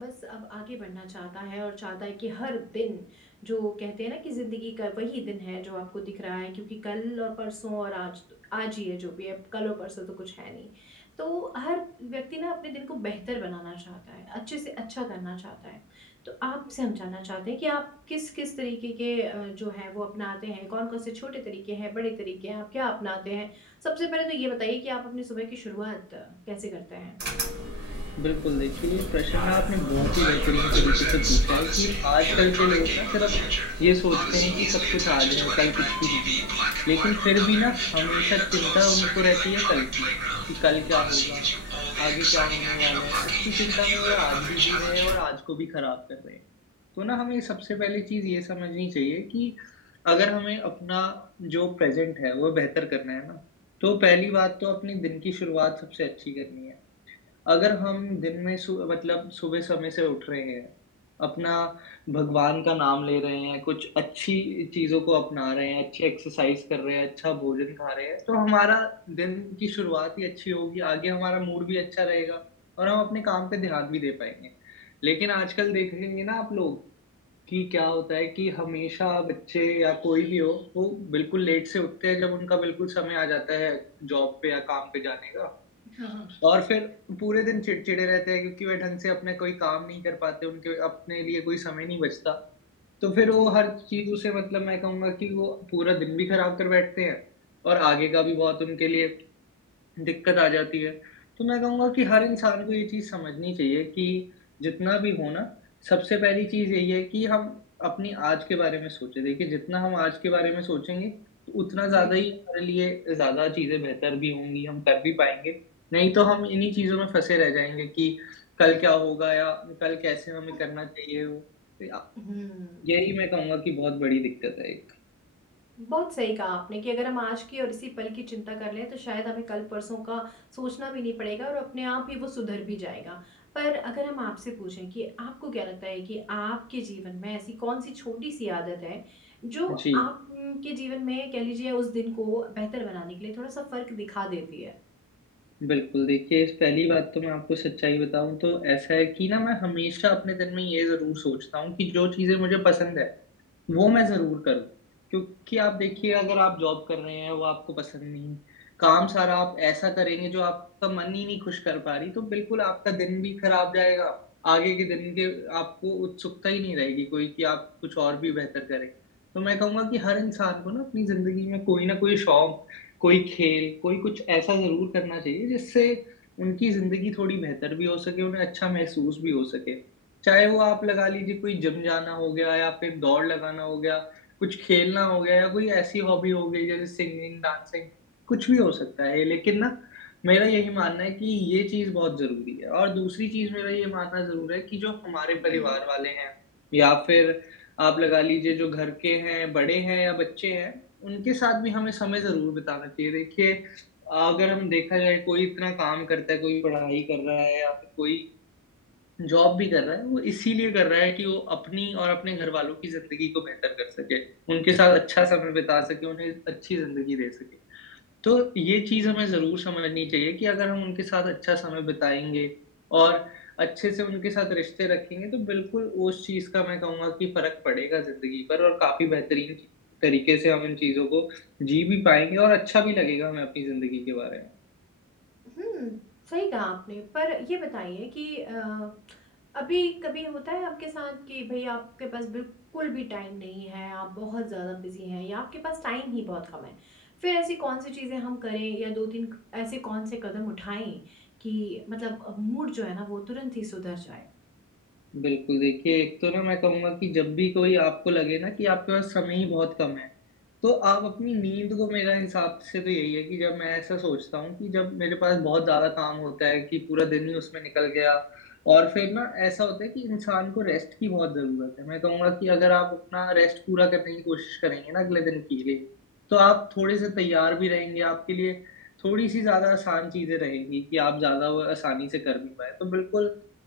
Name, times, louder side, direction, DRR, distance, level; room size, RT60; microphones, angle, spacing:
voice 1, 0.0-8.1 8.5-27.2 44.0-44.2 57.7-58.1 85.9-86.3 93.2-93.5 111.9-112.1 122.2-122.9 125.8-144.7 154.1-154.2 156.0-156.1 195.3-195.8 218.8-219.1 235.5-236.0 236.3-239.2 239.5-242.5 242.7-254.3, left 1 dB, ahead, -1 dB, 1.2 m, -33 dB
sound 1, 27.2-45.2, right 2 dB, 50° right, 1.8 m, -27 dB
voice 2, 28.2-36.4 36.9-39.9 40.6-41.5 42.0-46.0 46.2-46.3 47.0-49.7 50.0-53.4 53.8-56.7 57.1-57.2 57.5-60.7 61.2-72.4 72.8-76.8 77.5-85.5 86.4-92.4 93.0-97.2 97.6-99.1 100.0-100.9 101.4-104.2 104.6-105.5 105.8-111.1 111.5-115.5 115.9-121.4 121.8-122.0 122.8-124.8 139.7-140.0 145.6-153.1 153.7-154.7 155.1-158.4 158.8-164.2 164.4-167.6 168.0-168.9 169.3-176.0 176.4-179.8 180.2-184.0 184.4-187.9 188.3-196.3 196.7-200.7 201.0-208.2 209.2-214.2 214.5-217.3 217.7-218.0 218.2-222.5 222.9-229.6 230.0-234.5 255.1-260.1 260.6-275.8 276.3-283.3, left 5 dB, 60° left, 7 dB, 0.4 m, -25 dB
3.6 x 3.3 x 3.3 m, 0.43 s
head